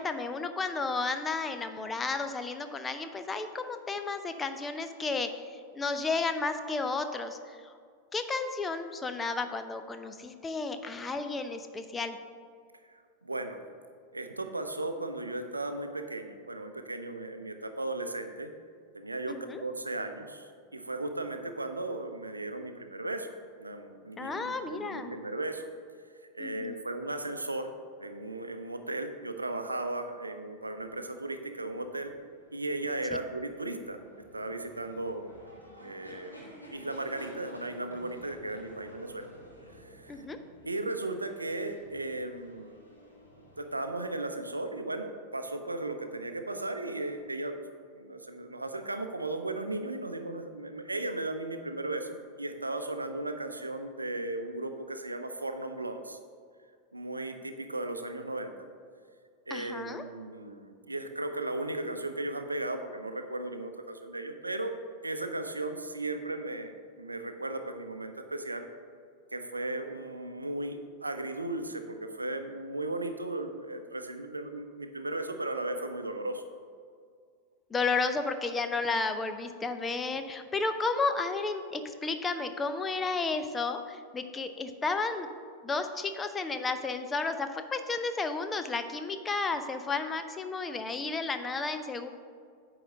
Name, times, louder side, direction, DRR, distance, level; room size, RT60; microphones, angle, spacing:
voice 1, 0.0-7.4 7.6-7.7 8.1-12.2 19.3-19.6 24.2-25.1 26.4-26.8 40.1-40.4 59.5-60.0 77.7-85.3 85.6-92.1, left 4 dB, 15° left, 8 dB, 0.6 m, -32 dB
voice 2, 12.9-13.6 14.1-18.5 18.9-23.3 23.6-25.7 26.3-27.7 28.0-32.1 32.5-34.0 34.3-35.3 35.8-39.3 39.8-40.2 40.6-42.7 43.6-47.6 47.9-56.2 56.9-58.5 59.5-64.7 65.0-68.7 69.3-76.4, right 2 dB, 80° right, 7 dB, 0.6 m, -36 dB
sound 1, 30.7-44.3, equal, 90° left, 1.9 m, -52 dB
9.3 x 3.9 x 6.3 m, 2.1 s
figure-of-eight pair, 90°, 0 cm